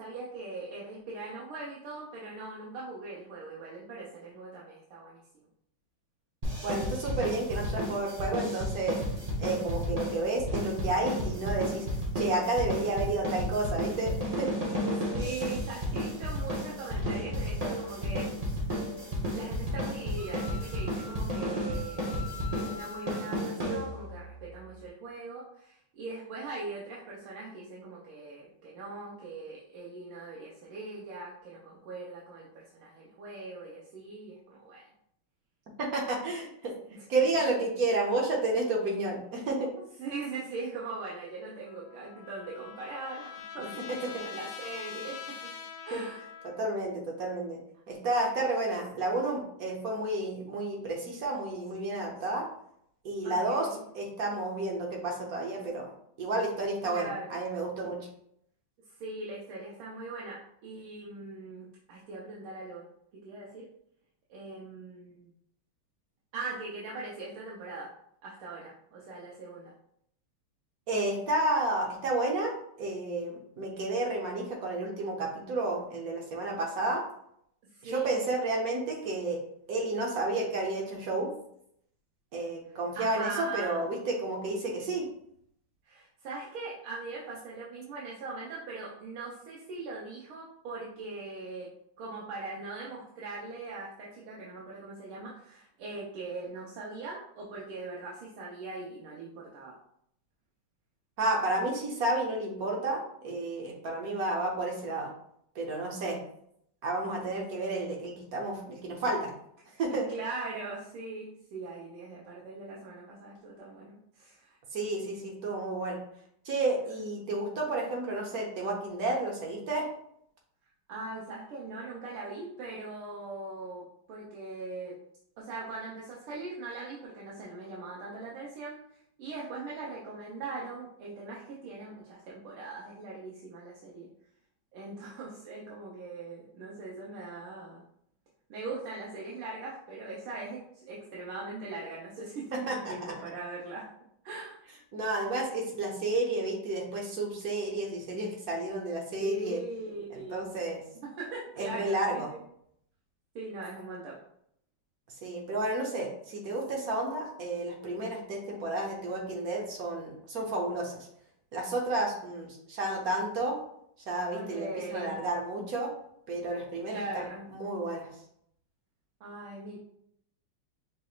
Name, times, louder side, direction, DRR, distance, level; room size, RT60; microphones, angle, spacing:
voice 1, 0.0-5.5 15.1-18.3 19.3-34.8 36.9-37.1 39.8-45.5 45.9-46.2 48.2-48.3 53.2-53.7 56.8-57.4 59.0-62.9 63.1-63.7 64.3-65.3 66.3-67.9 68.2-69.7 77.7-78.3 83.0-83.8 85.8-99.8 109.9-114.6 120.9-125.0 125.4-128.9 129.2-134.1 134.7-137.8 138.5-143.9 144.2-144.6 149.1-150.4 151.0-152.4 153.4-154.2 164.3-165.2 166.9-167.6 169.2-169.8, right 3 dB, 85° right, -5 dB, 1.7 m, -41 dB
sound 1, 6.4-24.2, equal, 40° right, 0.5 m, -32 dB
voice 2, 6.6-9.0 9.4-11.9 12.2-14.5 35.8-36.7 37.1-39.7 43.6-43.7 44.1-44.3 45.9-46.0 46.4-47.6 47.9-52.5 53.0-53.7 53.9-55.9 56.2-58.0 70.9-77.0 77.8-79.4 79.7-81.3 82.3-85.0 101.2-105.1 105.5-106.2 106.8-109.3 109.8-110.1 114.7-116.0 116.4-119.9 142.5-143.1 144.9-149.6 150.1-150.8 151.6-152.3 155.2-161.1 161.5-163.6 164.1-165.9 166.3-167.2 167.5-168.1, right 2 dB, 60° right, 0 dB, 1.0 m, -31 dB
Wind instrument woodwind instrument, 20.2-23.4, left 5 dB, 30° left, 0.6 m, -45 dB
Trumpet, 41.6-46.8, left 7 dB, 85° left, 0.8 m, -44 dB
6.0 x 3.1 x 2.4 m, 0.71 s
omnidirectional pair, 2.4 m